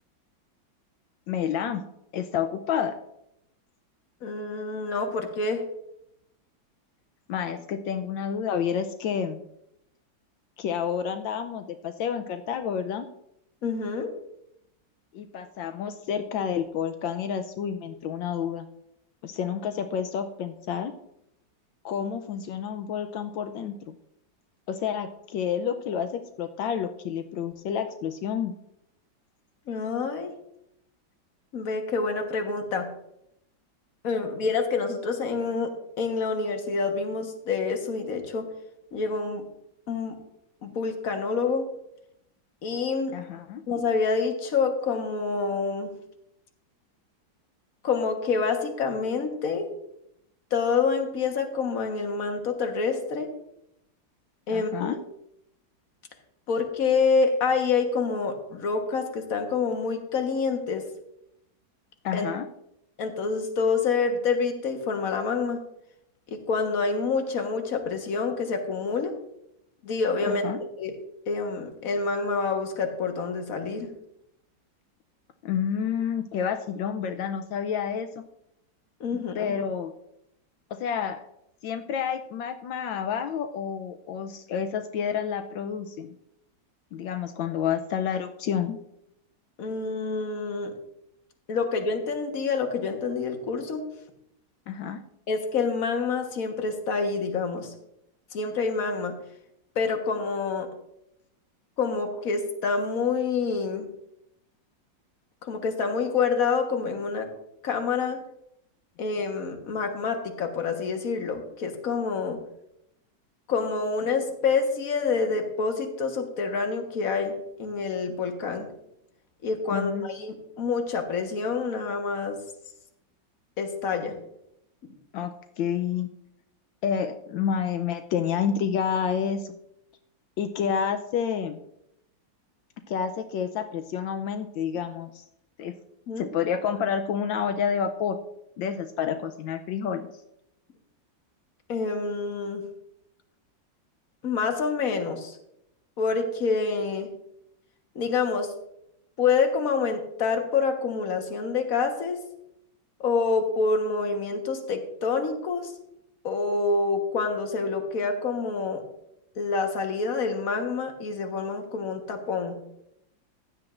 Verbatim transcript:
Mela, está ocupada. Mm, no, ¿por qué? Ma, es que tengo una duda. Vieras que, que ahora andábamos de paseo en Cartago, ¿verdad? Ujú. Y pasamos cerca del volcán Irazú y me entró una duda. ¿Usted nunca se ha puesto a pensar cómo funciona un volcán por dentro? O sea, ¿qué es lo que lo hace explotar, lo que le produce la explosión? Ay, ve qué buena pregunta. Mm, Vieras que nosotros en, en la universidad vimos de eso y de hecho llegó un, un vulcanólogo y Ajá. nos había dicho como, como que básicamente todo empieza como en el manto terrestre, em, Ajá. porque ahí hay como rocas que están como muy calientes. En- Ajá. Entonces todo se derrite y forma la magma. Y cuando hay mucha, mucha presión que se acumula, di, obviamente Ajá. eh, em, el magma va a buscar por dónde salir. Mm, qué vacilón, ¿verdad? No sabía eso. Ujú. Pero, o sea, ¿siempre hay magma abajo o, o s- esas piedras la producen? Digamos, cuando va a estar la erupción. Mm, lo que yo entendía, lo que yo entendí del curso, Ajá. es que el magma siempre está ahí, digamos. Siempre hay magma. Pero como, como que está muy, como que está muy guardado como en una cámara em, magmática, por así decirlo, que es como, como una especie de depósito subterráneo que hay en el volcán. Y cuando Mm, hay mucha presión, nada más estalla. ok. Eh, mae, me tenía intrigada eso. ¿Y qué hace, qué hace que esa presión aumente, digamos? Es- se ¿Mm? podría comparar con una olla de vapor de esas para cocinar frijoles. Em, Más o menos, porque, digamos, puede como aumentar por acumulación de gases o por movimientos tectónicos o cuando se bloquea como la salida del magma y se forma como un tapón.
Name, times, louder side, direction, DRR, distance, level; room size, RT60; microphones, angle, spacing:
voice 1, 1.3-1.8 2.1-2.9 7.3-9.4 10.6-13.1 15.1-18.7 19.2-20.9 21.8-23.9 24.7-26.1 26.4-28.5 43.1-43.6 54.5-55.0 62.0-62.5 70.3-70.6 75.4-78.1 79.3-79.9 80.7-81.2 81.6-86.1 86.9-88.8 94.7-95.0 119.7-120.0 125.1-126.1 126.8-129.5 130.4-131.6 132.9-135.2 135.6-135.7 136.2-138.2 138.6-140.1, left 8 dB, 80° left, 8 dB, 1.4 m, -29 dB
voice 2, 4.2-5.6 13.6-14.1 29.7-30.3 31.5-32.9 34.0-38.5 38.9-39.4 39.9-40.2 40.6-41.7 42.6-43.1 43.7-45.9 47.8-49.7 50.5-53.3 54.5-55.0 56.5-60.8 62.1-62.3 63.0-65.6 66.3-69.1 69.8-70.4 70.8-71.0 71.3-73.9 79.0-79.6 89.6-90.7 91.5-93.8 95.3-97.7 98.3-99.2 99.7-100.7 101.8-103.9 105.5-107.3 107.6-108.2 109.0-112.4 113.5-118.7 119.4-122.4 123.6-124.2 124.8-124.9 136.1-136.3 141.7-142.7 144.2-145.4 146.0-147.1 147.9-148.5 149.2-152.2 153.0-155.7 156.2-158.8 159.4-162.6, left 4 dB, 50° left, 4 dB, 1.6 m, -27 dB
15.5 x 11.0 x 2.5 m, 0.79 s
omnidirectional pair, 2.1 m